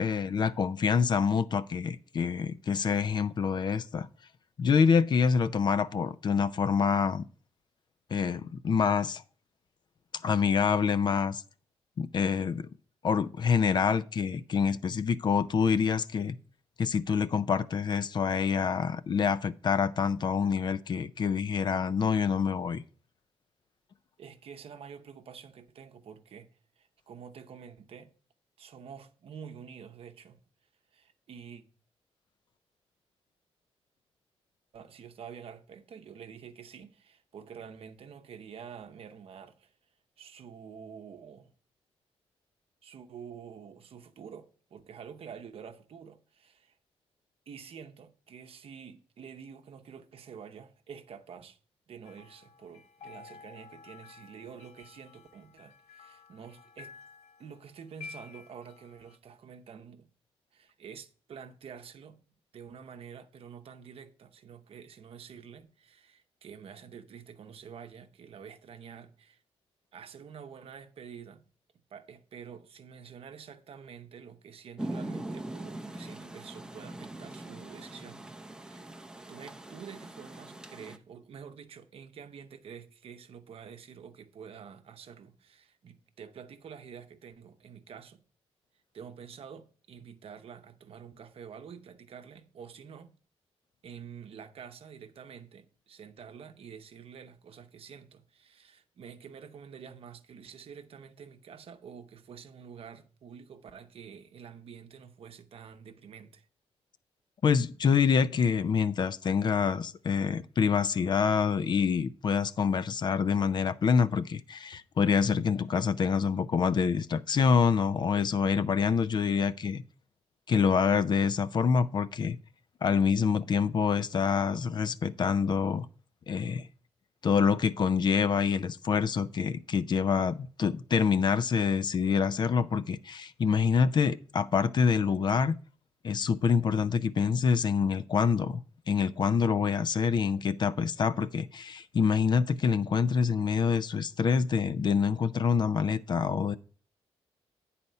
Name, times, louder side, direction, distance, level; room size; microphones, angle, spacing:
voice 1, 0.0-4.1 4.6-7.2 8.1-9.2 10.2-11.4 12.0-12.7 13.0-16.4 16.8-22.8 107.4-119.8 120.5-122.4 122.8-125.9 126.3-126.7 127.2-135.6 136.0-138.6 138.9-146.6, left 6 dB, 45° left, 0.4 m, -26 dB
voice 2, 24.2-26.5 26.8-28.1 28.6-30.4 30.9-31.6 34.7-39.7 40.2-41.5 42.8-46.8 47.5-51.6 51.9-57.0 57.4-60.1 60.5-62.2 62.5-69.4 69.9-71.5 71.9-78.2 78.6-78.9 79.3-88.2 88.9-93.2 93.8-106.5, right 7 dB, 60° right, 0.8 m, -48 dB
sound 1, 52.0-59.2, left 5 dB, 85° left, 0.7 m, -52 dB
Rain, 74.8-81.0, right 1 dB, 5° right, 0.6 m, -41 dB
9.2 x 4.2 x 5.4 m
cardioid pair, 120°, 11 cm